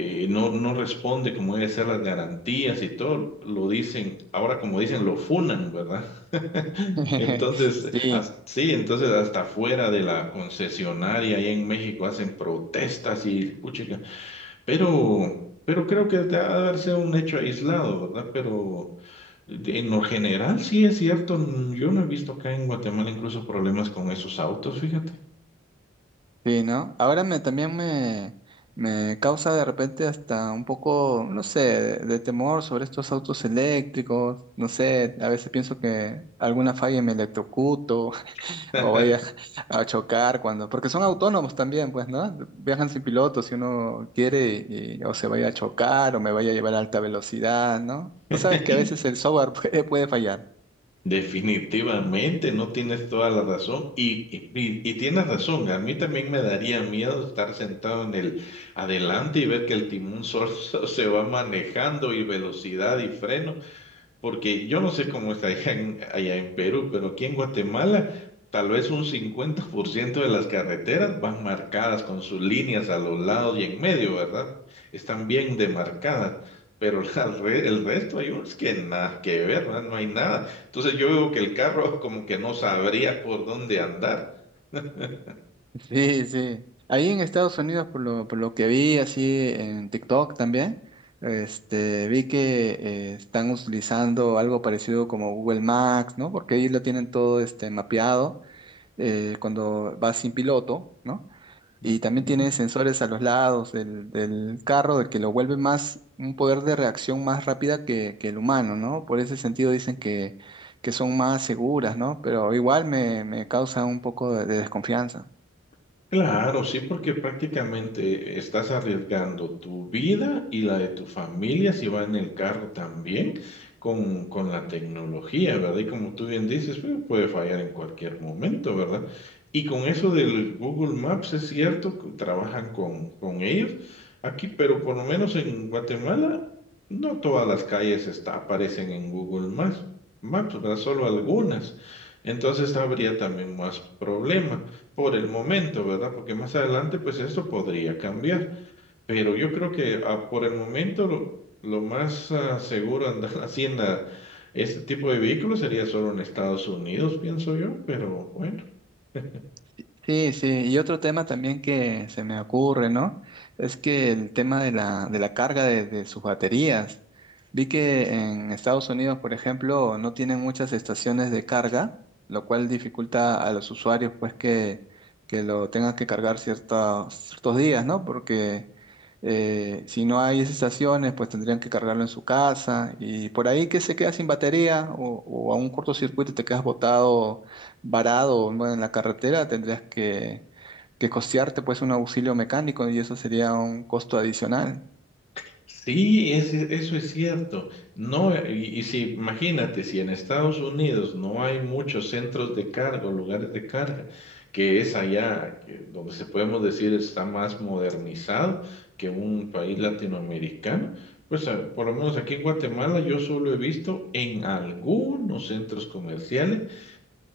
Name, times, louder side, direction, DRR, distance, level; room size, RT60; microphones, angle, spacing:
voice 1, 0.0-15.3 15.7-25.0 38.7-39.0 48.3-48.9 51.0-68.3 68.5-74.5 74.7-84.2 84.7-85.1 101.8-101.9 102.2-102.3 116.1-136.4 136.9-139.8 140.2-148.4 149.1-151.3 151.6-158.6 195.4-217.0, left 1 dB, 35° left, 4 dB, 1.5 m, -26 dB
voice 2, 7.0-7.4 7.9-8.2 26.4-28.3 28.8-50.4 85.9-86.6 86.9-90.7 91.2-101.2 101.5-101.6 101.8-115.2 160.0-166.9 167.5-171.9 172.3-174.8 175.3-178.6 179.2-194.8, right 3 dB, 25° right, 16 dB, 0.5 m, -24 dB
15.5 x 6.5 x 6.3 m, 0.67 s
head